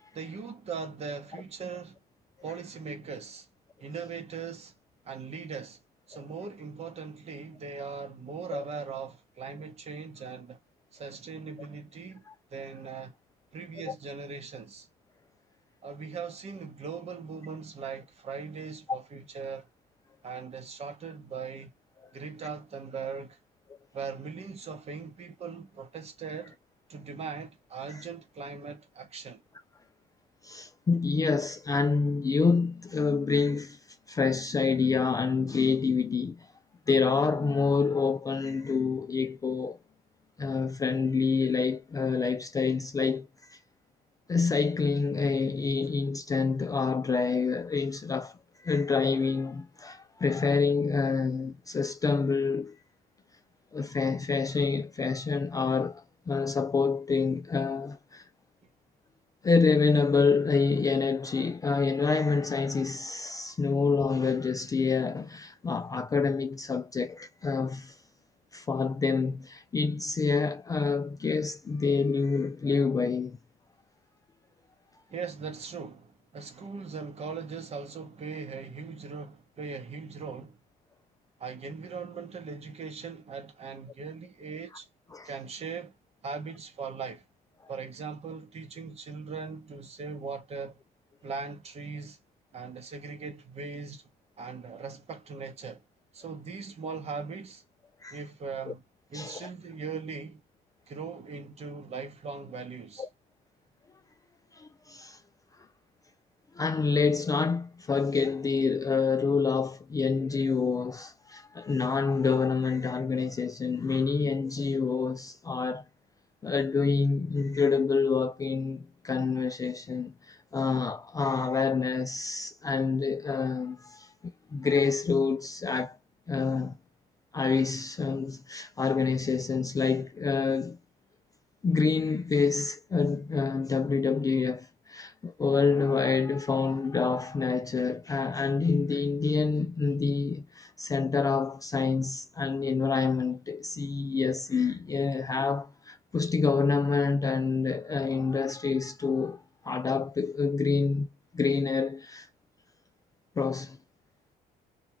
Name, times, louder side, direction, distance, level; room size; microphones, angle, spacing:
voice 1, 0.1-2.0 2.4-3.5 3.8-4.7 5.0-5.8 6.1-10.6 10.9-12.2 12.5-13.1 13.5-14.9 15.8-19.7 20.2-21.7 22.1-23.4 23.9-26.5 26.9-29.4 75.1-80.6 81.4-84.9 85.2-85.9 86.2-87.2 87.7-90.8 91.2-92.2 92.5-94.1 94.4-95.8 96.1-97.6 98.1-98.8 99.1-100.4 100.9-103.1, right 5 dB, 40° right, 0.9 m, -39 dB
voice 2, 30.4-33.8 34.1-36.5 36.9-39.8 40.4-43.6 44.3-52.8 53.7-58.2 59.4-68.0 68.5-73.4 85.1-85.3 98.0-98.2 98.7-98.8 99.1-99.5 103.0-103.1 104.5-105.2 106.5-115.8 116.4-126.0 126.3-126.8 127.3-130.8 131.6-151.1 151.3-152.3 153.4-153.8, left 5 dB, 20° left, 0.3 m, -27 dB
2.4 x 2.2 x 3.0 m
cardioid pair, 110°, 17 cm